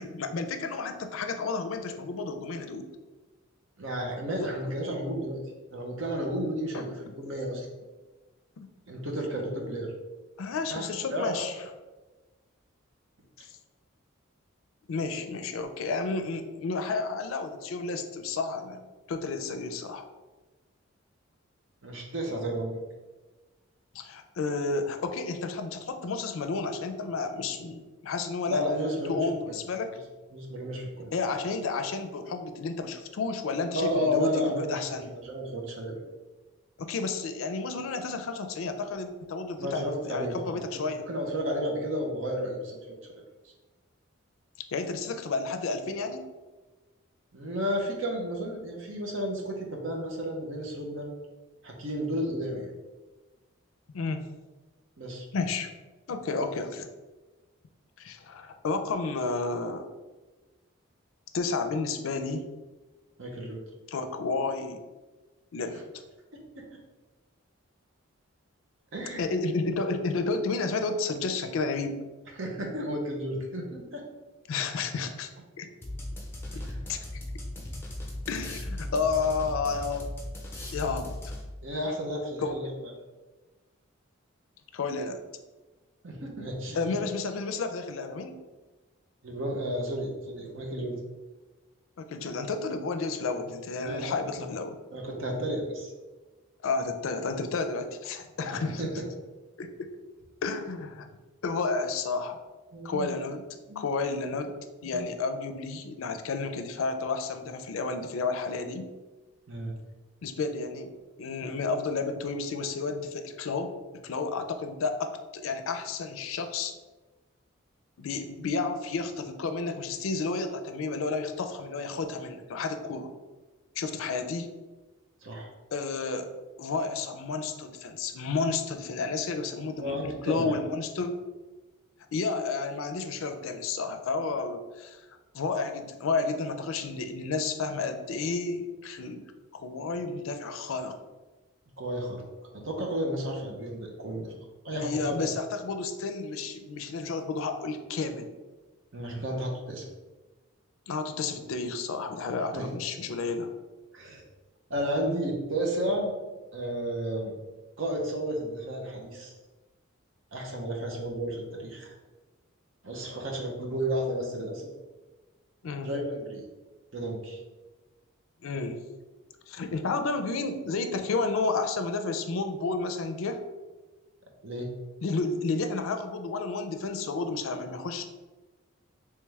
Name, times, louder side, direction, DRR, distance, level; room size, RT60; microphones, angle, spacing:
voice 1, 0.0-2.8 4.4-4.5 6.7-6.8 8.6-8.7 10.4-11.6 13.4-13.5 14.9-18.8 19.1-20.1 23.9-29.9 31.1-35.1 36.8-41.1 44.7-46.2 53.9-54.2 55.3-55.7 56.1-56.9 58.0-59.9 61.3-62.4 63.9-64.8 65.5-65.8 69.2-72.0 74.5-75.3 75.6-75.7 76.9-77.0 78.3-80.1 80.7-81.3 82.4-82.5 84.7-85.2 86.7-88.4 92.0-94.8 96.6-98.8 99.6-99.9 100.4-101.1 101.4-102.4 102.8-103.4 103.8-104.5 104.8-108.9 110.2-110.9 111.2-113.7 114.0-116.8 118.0-123.1 123.8-124.5 125.7-126.3 126.6-131.1 132.1-135.0 135.3-139.2 139.5-140.9 144.7-148.3 150.9-153.5 165.6-165.9 168.4-168.8 169.5-173.4 175.0-178.1, left 4 dB, 75° left, 8 dB, 0.4 m, -31 dB
voice 2, 3.8-5.4 5.7-7.7 8.9-9.9 10.7-11.7 21.8-22.8 28.5-29.3 30.3-31.1 33.7-34.8 35.1-36.0 39.6-43.0 47.3-51.1 51.6-52.7 55.0-55.3 63.2-63.6 66.3-66.6 68.9-69.3 72.4-74.0 76.5-76.7 81.6-82.9 86.0-87.0 89.2-91.0 93.8-94.4 94.9-95.9 98.5-99.1 102.7-103.3 103.7-103.9 104.8-105.1 109.5-109.7 125.2-125.5 129.8-130.5 141.8-142.2 142.5-144.3 144.6-145.0 148.9-149.8 152.5-152.7 153.9-154.2 154.7-156.1 156.5-157.3 157.8-159.3 160.3-161.9 162.8-164.7 165.8-166.4 166.9-167.4 174.4-174.7, equal, 65° right, 0 dB, 0.8 m, -32 dB
sound 1, 75.8-81.7, left 1 dB, 10° left, 0.5 m, -37 dB
3.4 x 3.2 x 3.2 m, 1.2 s
head